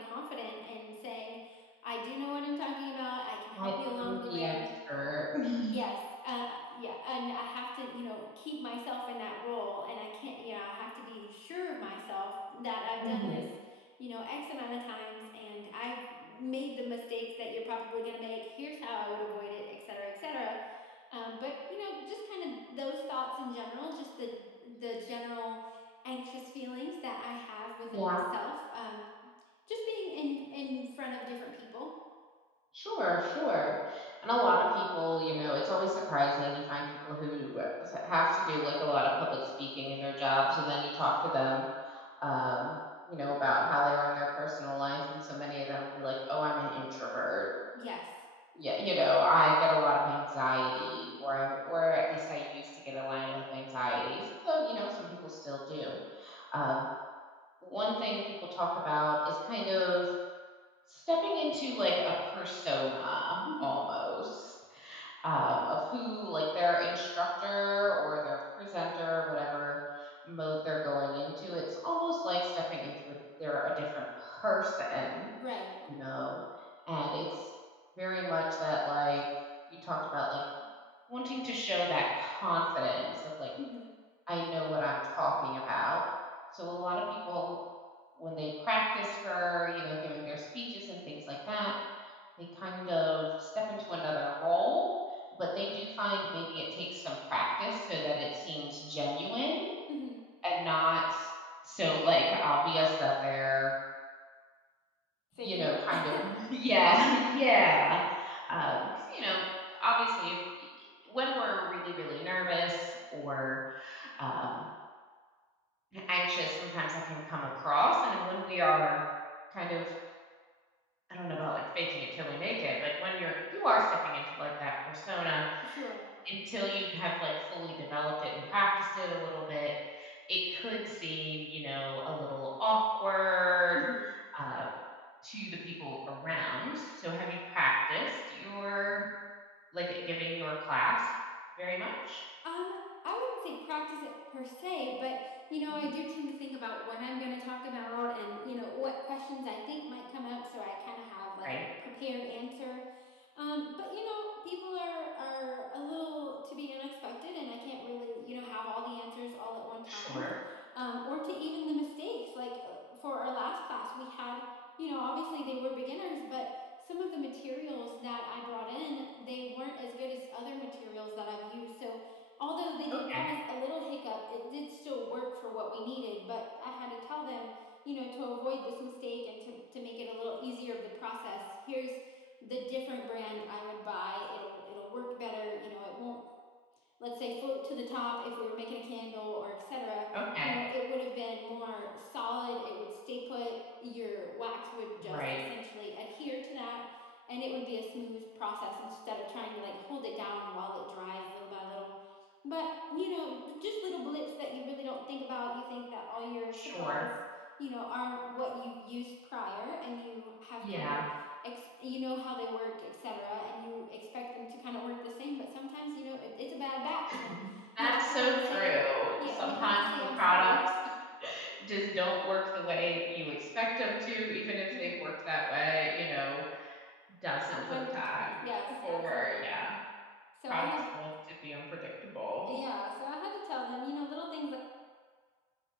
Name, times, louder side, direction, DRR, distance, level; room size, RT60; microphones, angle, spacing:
voice 1, 0.0-4.7 5.7-13.4 13.7-29.0 29.7-31.9 47.7-48.1 63.4-63.8 75.4-75.8 83.6-83.9 99.9-100.2 105.4-106.2 125.6-126.1 133.7-134.1 142.4-151.5 151.8-164.4 164.8-166.5 166.9-177.5 177.9-186.2 187.0-190.1 190.4-202.1 202.4-207.1 207.6-211.0 211.4-218.7 219.2-220.6 224.7-225.0 227.5-229.6 230.4-230.9 232.5-234.6, left 3 dB, 55° left, 0 dB, 0.5 m, -40 dB
voice 2, 3.6-4.6 4.9-5.8 13.0-13.4 27.9-28.2 32.7-42.8 43.1-47.5 48.5-56.9 57.6-60.1 60.9-75.3 75.9-76.4 76.9-77.3 78.0-79.2 79.7-80.4 81.1-83.5 84.3-86.0 86.5-87.6 88.2-91.7 92.4-94.9 95.4-99.7 100.4-101.3 101.7-103.7 105.4-109.4 109.8-110.7 111.0-114.7 115.9-119.0 119.5-119.9 121.1-125.9 126.3-133.8 134.3-134.7 135.2-139.0 139.7-141.1 141.6-142.2 151.4-151.6 159.9-160.3 172.9-173.2 190.1-190.5 195.1-195.4 206.5-207.0 210.6-211.0 217.1-220.6 221.2-226.8 227.2-228.5 228.8-229.8 230.5-231.1 231.4-232.6, left 1 dB, 5° right, -7 dB, 0.5 m, -32 dB
3.4 x 2.1 x 2.7 m, 1.5 s
cardioid pair, 160°, 15 cm